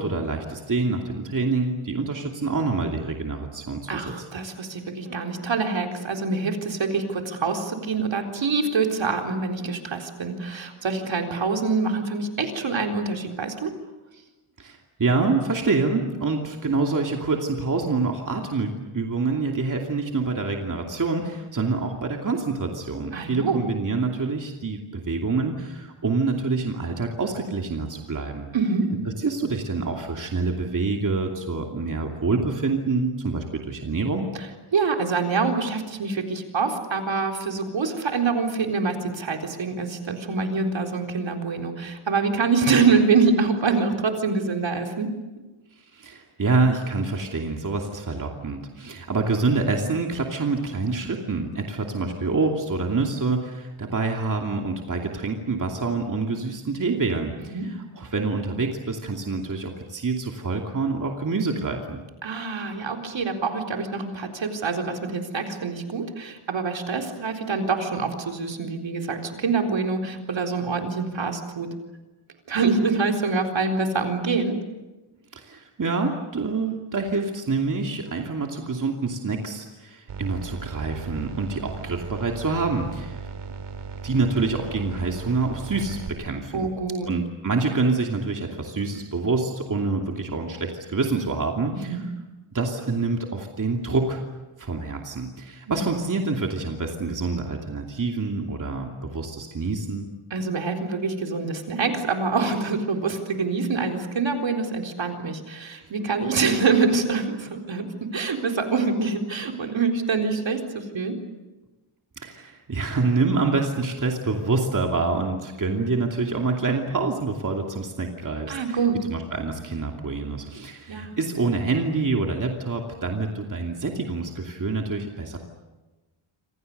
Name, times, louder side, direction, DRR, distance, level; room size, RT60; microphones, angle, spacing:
voice 1, 0.0-4.1 14.6-28.5 29.2-34.3 45.9-62.0 75.3-83.2 84.0-86.7 87.0-92.0 92.5-94.2 94.6-100.1 112.2-118.8 119.1-125.4, right 3 dB, 40° right, 2 dB, 2.8 m, -26 dB
voice 2, 3.9-13.7 23.1-23.6 28.5-28.9 34.3-34.5 34.7-45.1 57.5-57.7 62.2-71.7 72.5-74.6 86.5-87.1 91.8-92.0 95.7-95.8 100.3-111.2 118.5-119.0 120.9-121.2, right 4 dB, 65° right, 3 dB, 4.0 m, -25 dB
sound 1, 80.1-86.1, right 5 dB, 80° right, 3.4 m, -37 dB
28.5 x 26.5 x 6.8 m, 1.1 s
wide cardioid pair, 135°, 49 cm